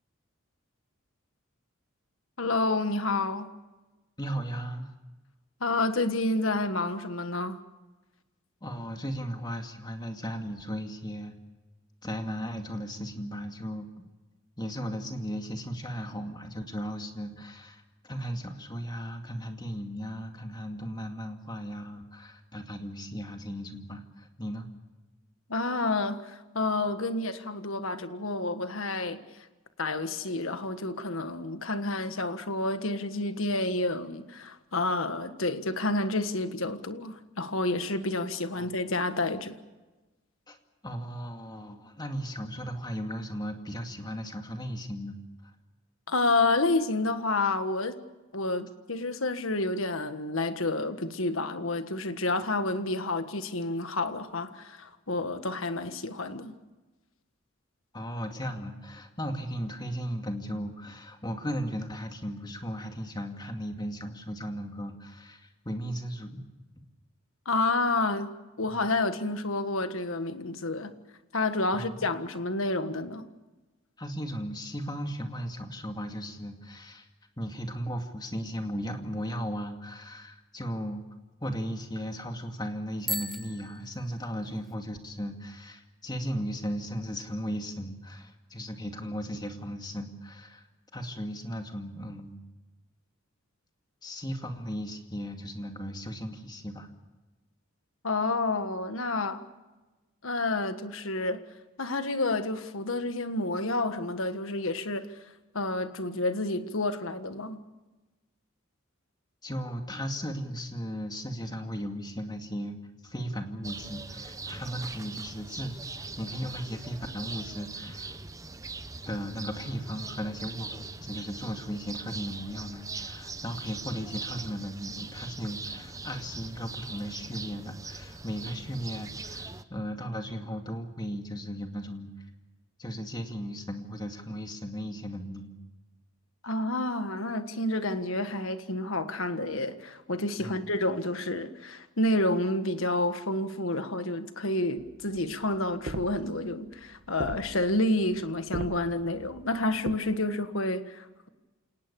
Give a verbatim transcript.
Hello，你好。你好呀。呃，最近在忙什么呢？哦，最近的话喜欢在家里做一些宅男爱做的事情吧，就也是我的自己的一些兴趣爱好嘛，就主要是看看小说呀，看看电影呀，看看动漫漫画呀，打打游戏呀这一种吧。你呢？啊，呃，我跟你也差不多吧，只不过我不太打游戏，然后就可能看看小说、电视剧、电影，呃，对，就看看这些比较多，然后也是比较喜欢在家待着。哦，那你小说的话有没有什么比较喜欢的小说类型呢？呃，类型的话，我我其实算是有点来者不拒吧，我就是只要它文笔好、剧情好的话，我都还蛮喜欢的。哦，这样啊，那我可以给你推荐一本就，我个人觉得还挺不错，还挺喜欢看的一本小说，叫那个《诡秘之主》。啊，我好像有听说过这个名字，它主要是哦，讲什么内容的呢？它是一种西方玄幻小说吧，就是你可以通过服食一些魔药、魔药啊，就获得一些超出凡人的一些能力啊，甚至到了最后就是接近于神，甚至成为神，就是可以通过这些方式。它属于是那种嗯西方的一些就是那个修仙体系吧。哦，那呃，就是那他这个就服的这些魔药什么的，就是也是呃主角自己做出来的吗？就它设定是世界上会有一些那些非凡物质，他们可以就是制，你可以用那些非凡物质的那个配方和那些物质，就是做出一些特定的魔药来，然后可以获得一些特定的能力。它是有二十一个不同的序列的，每个序列，呃，到了最后都会就是有那种，就是接近于神或者成为神的一些能力。啊，那听着感觉还挺好看的耶！我就喜欢这嗯。种，就是内容比较丰富，然后就可以自己创造出很多就呃神力什么相关的内容。那它是不是就是会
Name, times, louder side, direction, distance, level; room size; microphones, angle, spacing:
voice 1, 2.4-3.5 5.6-7.6 25.5-29.2 29.8-39.5 46.1-48.0 48.3-56.5 67.4-68.3 68.6-70.9 71.3-73.3 98.0-99.4 100.2-101.4 101.8-105.2 105.5-107.6 136.4-151.3, left 2 dB, 65° left, 1.6 m, -29 dB
voice 2, 4.2-4.9 8.6-11.3 12.0-14.1 14.6-24.7 38.5-38.7 40.5-40.6 40.8-45.2 45.4-45.5 57.9-66.5 66.8-66.9 68.7-68.8 71.7-72.0 74.0-77.1 77.4-81.0 81.4-90.6 90.9-92.4 94.0-96.9 109.4-112.8 113.0-118.2 119.1-132.1 132.8-135.5 140.4-140.7, equal, 20° left, 2.3 m, -36 dB
Bicycle bell, 83.0-84.7, equal, ahead, 1.1 m, -37 dB
sound 1, 113.6-129.6, right 3 dB, 15° right, 0.8 m, -41 dB
sound 2, 144.8-149.9, right 1 dB, 50° right, 1.5 m, -40 dB
28.5 x 18.5 x 7.0 m
head